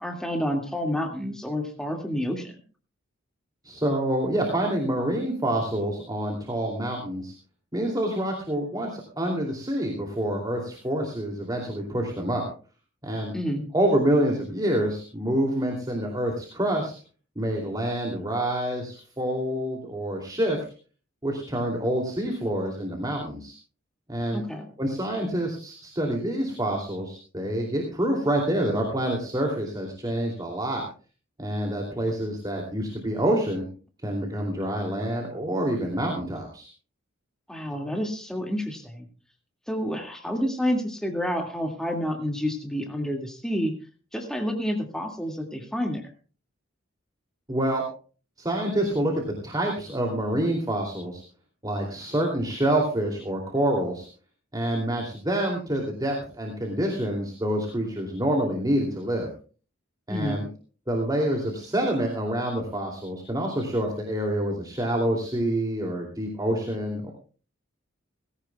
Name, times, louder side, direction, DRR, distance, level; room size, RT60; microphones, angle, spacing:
voice 1, 0.0-2.6 13.3-13.6 24.3-24.7 37.5-39.1 39.7-43.7 44.1-46.0 60.1-60.4, equal, 5° left, 1 dB, 2.0 m, -29 dB
voice 2, 3.6-7.3 7.7-12.4 13.0-13.3 13.7-16.9 17.4-20.6 21.2-23.6 24.1-24.4 24.8-30.8 31.4-33.6 34.0-36.7 47.5-47.8 48.4-51.2 51.6-54.1 54.5-59.3 60.1-60.4 60.9-67.1, right 1 dB, 20° right, 0 dB, 2.8 m, -27 dB
19.0 x 17.0 x 2.3 m, 0.38 s
head